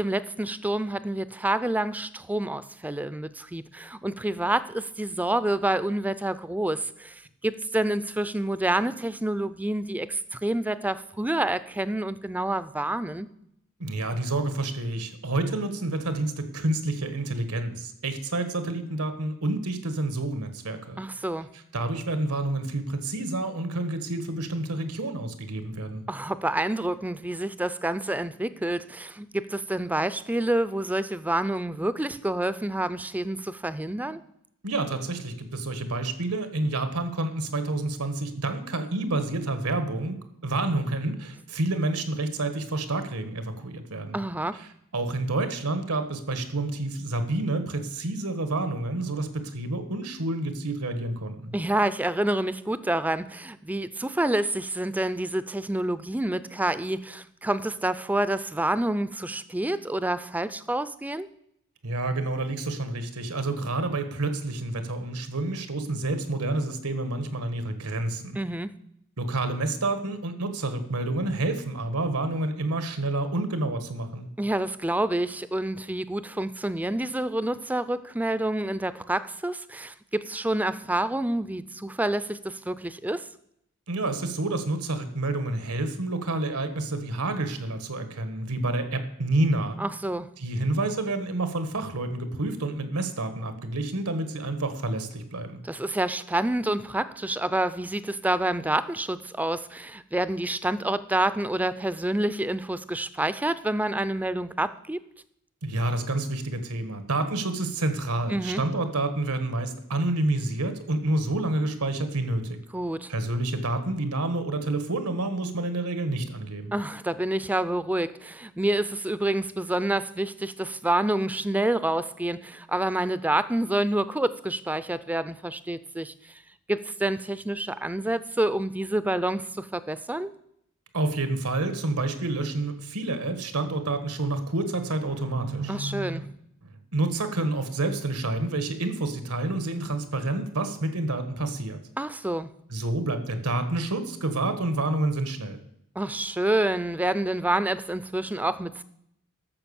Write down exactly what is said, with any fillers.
Im letzten Sturm hatten wir tagelang Stromausfälle im Betrieb und privat ist die Sorge bei Unwetter groß. Gibt es denn inzwischen moderne Technologien, die Extremwetter früher erkennen und genauer warnen? Ja, die Sorge verstehe ich. Heute nutzen Wetterdienste künstliche Intelligenz, Echtzeit-Satellitendaten und dichte Sensorennetzwerke. Ach so. Dadurch werden Warnungen viel präziser und können gezielt für bestimmte Regionen ausgegeben werden. Oh, beeindruckend, wie sich das Ganze entwickelt. Gibt es denn Beispiele, wo solche Warnungen wirklich geholfen haben, Schäden zu verhindern? Ja, tatsächlich gibt es solche Beispiele. In Japan konnten zwanzig zwanzig dank K I-basierter Werbung, Warnungen, viele Menschen rechtzeitig vor Starkregen evakuiert werden. Aha. Auch in Deutschland gab es bei Sturmtief Sabine präzisere Warnungen, sodass Betriebe und Schulen gezielt reagieren konnten. Ja, ich erinnere mich gut daran. Wie zuverlässig sind denn diese Technologien mit K I? Kommt es da vor, dass Warnungen zu spät oder falsch rausgehen? Ja, genau, da liegst du schon richtig. Also gerade bei plötzlichen Wetterumschwüngen stoßen selbst moderne Systeme manchmal an ihre Grenzen. Mhm. Lokale Messdaten und Nutzerrückmeldungen helfen aber, Warnungen immer schneller und genauer zu machen. Ja, das glaube ich. Und wie gut funktionieren diese Nutzerrückmeldungen in der Praxis? Gibt es schon Erfahrungen, wie zuverlässig das wirklich ist? Ja, es ist so, dass Nutzerrückmeldungen helfen, lokale Ereignisse wie Hagel schneller zu erkennen, wie bei der App Nina. Ach so. Die Hinweise werden immer von Fachleuten geprüft und mit Messdaten abgeglichen, damit sie einfach verlässlich bleiben. Das ist ja spannend und praktisch, aber wie sieht es da beim Datenschutz aus? Werden die Standortdaten oder persönliche Infos gespeichert, wenn man eine Meldung abgibt? Ja, das ganz wichtige Thema. Datenschutz ist zentral. Mhm. Standortdaten werden meist anonymisiert und nur so lange gespeichert wie nötig. Gut. Persönliche Daten wie Name oder Telefonnummer muss man in der Regel nicht angeben. Ach, da bin ich ja beruhigt. Mir ist es übrigens besonders wichtig, dass Warnungen schnell rausgehen, aber meine Daten sollen nur kurz gespeichert werden, versteht sich. Gibt es denn technische Ansätze, um diese Balance zu verbessern? Auf jeden Fall. Zum Beispiel löschen viele Apps Standortdaten schon nach kurzer Zeit automatisch. Ach schön. Nutzer können oft selbst entscheiden, welche Infos sie teilen und sehen transparent, was mit den Daten passiert. Ach so. So bleibt der Datenschutz gewahrt und Warnungen sind schnell. Ach schön. Werden denn Warn-Apps inzwischen auch mit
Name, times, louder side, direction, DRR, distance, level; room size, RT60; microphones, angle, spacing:
voice 1, 0.0-13.3 21.0-21.5 26.1-34.2 44.1-44.6 51.5-61.3 68.3-68.7 74.4-83.2 89.8-90.3 95.6-105.0 108.3-108.6 112.7-113.1 116.7-126.3 126.7-130.3 135.7-136.3 142.0-142.5 146.0-148.8, right 1 dB, 5° right, 15 dB, 0.4 m, -28 dB
voice 2, 13.8-21.0 21.7-26.0 34.6-44.2 44.5-51.5 61.8-68.4 69.2-74.3 83.9-89.8 90.4-95.6 105.6-112.6 113.1-116.7 130.9-136.3 136.6-141.8 142.7-145.6, right 2 dB, 90° right, 9 dB, 1.5 m, -29 dB
11.5 x 7.1 x 7.0 m, 0.74 s
head